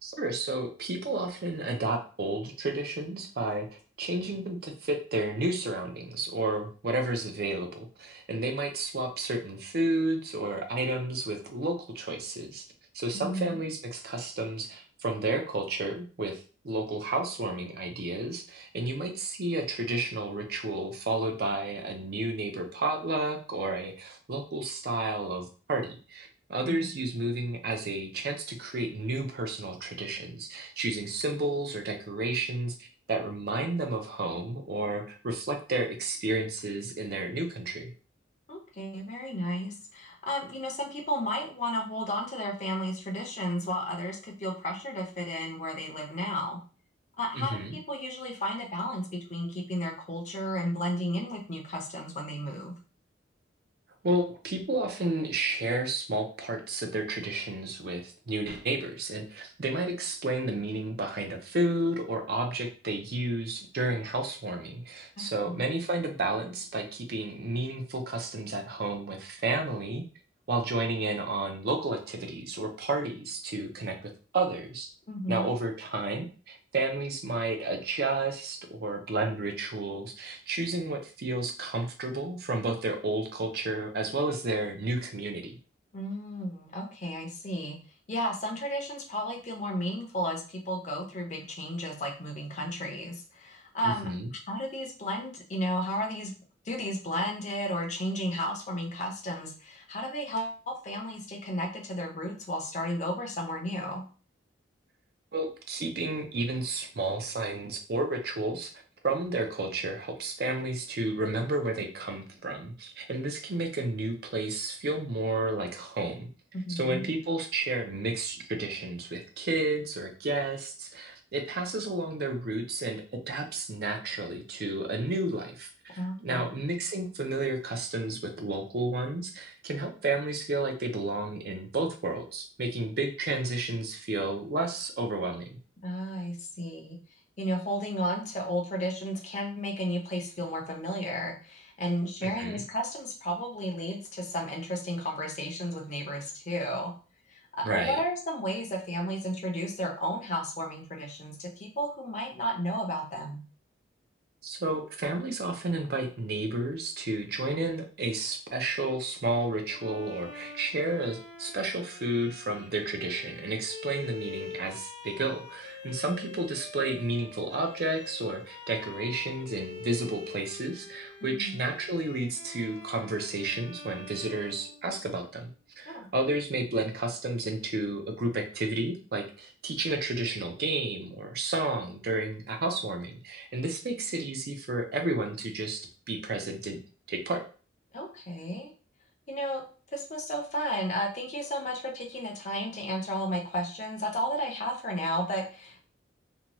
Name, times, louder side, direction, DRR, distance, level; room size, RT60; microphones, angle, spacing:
voice 1, 0.0-12.6 12.9-16.4 16.6-37.9 47.3-47.8 54.0-70.0 70.5-74.9 75.3-85.6 93.8-94.3 105.3-108.7 109.0-116.3 116.7-135.4 142.2-142.6 147.6-148.0 154.4-175.5 175.8-186.8 187.1-187.4, right 2 dB, 55° right, 5 dB, 0.5 m, -31 dB
voice 2, 13.1-13.6 26.6-26.9 38.5-46.6 47.2-52.7 65.2-65.6 75.1-75.5 85.9-87.8 88.1-94.1 94.5-96.3 96.6-104.0 116.5-117.1 126.0-126.5 135.8-137.0 137.4-146.9 147.6-153.4 166.1-166.2 171.2-171.6 175.9-176.1 187.9-188.7 189.3-189.6 189.9-195.8, equal, 40° left, 2 dB, 0.6 m, -33 dB
Bowed string instrument, 159.7-175.4, left 5 dB, 60° left, 0.9 m, -45 dB
2.7 x 2.2 x 3.0 m, 0.37 s
head